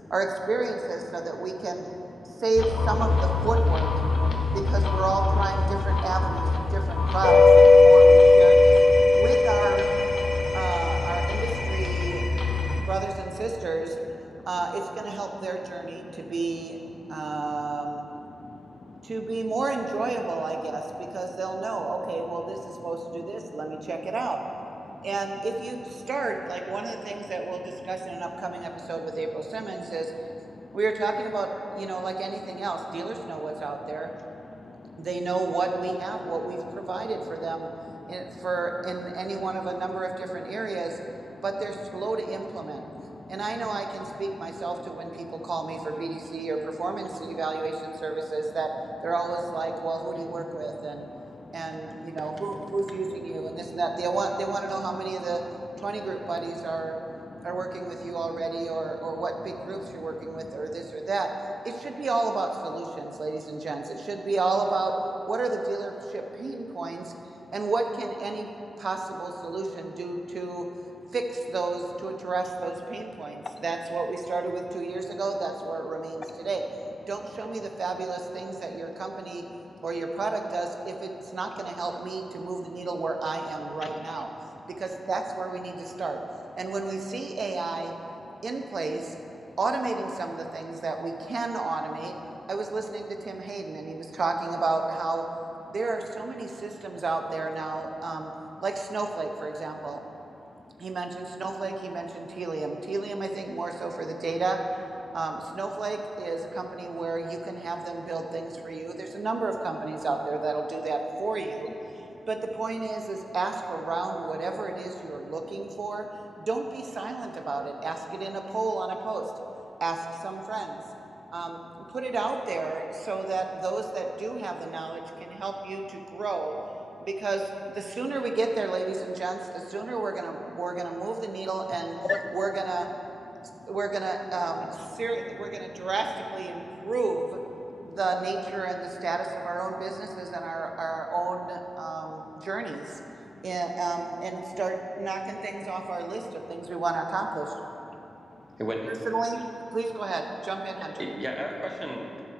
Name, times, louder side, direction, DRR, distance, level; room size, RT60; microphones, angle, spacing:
voice 1, 0.1-1.9 2.4-3.9 4.5-8.8 9.1-9.9 10.5-12.2 12.8-14.0 14.5-16.8 17.1-18.1 19.0-24.4 25.0-30.1 30.7-34.1 35.0-37.7 38.1-41.0 41.4-42.8 43.3-48.7 49.0-51.1 51.5-55.4 55.8-57.0 57.4-61.3 61.6-64.9 65.2-67.1 67.5-68.5 68.8-70.7 71.1-76.6 77.1-79.4 79.8-84.3 84.8-86.2 86.5-87.9 88.4-89.1 89.6-92.1 92.5-95.3 95.7-98.3 98.6-100.0 100.8-104.6 105.1-111.7 112.3-116.1 116.5-119.3 119.8-120.8 121.3-126.5 127.0-132.0 132.3-132.9 133.7-137.4 137.8-142.9 143.4-147.5 148.9-149.4 149.7-150.9, right 3 dB, 60° right, 4 dB, 0.6 m, -31 dB
sound 1, 2.6-12.8, left 3 dB, 85° left, 1.1 m, -19 dB
voice 2, 18.4-19.1 24.9-25.0 30.6-30.7 34.5-35.1 38.0-38.4 42.9-43.4 45.2-45.3 51.4-51.6 53.6-53.7 57.3-57.5 59.9-60.0 83.8-83.9 132.1-132.2, left 3 dB, 40° left, 7 dB, 0.4 m, -39 dB
voice 3, 148.6-149.0 151.0-152.2, equal, 10° right, 0 dB, 0.9 m, -34 dB
11.0 x 4.5 x 6.3 m, 3.0 s
wide cardioid pair, 130°, 0 cm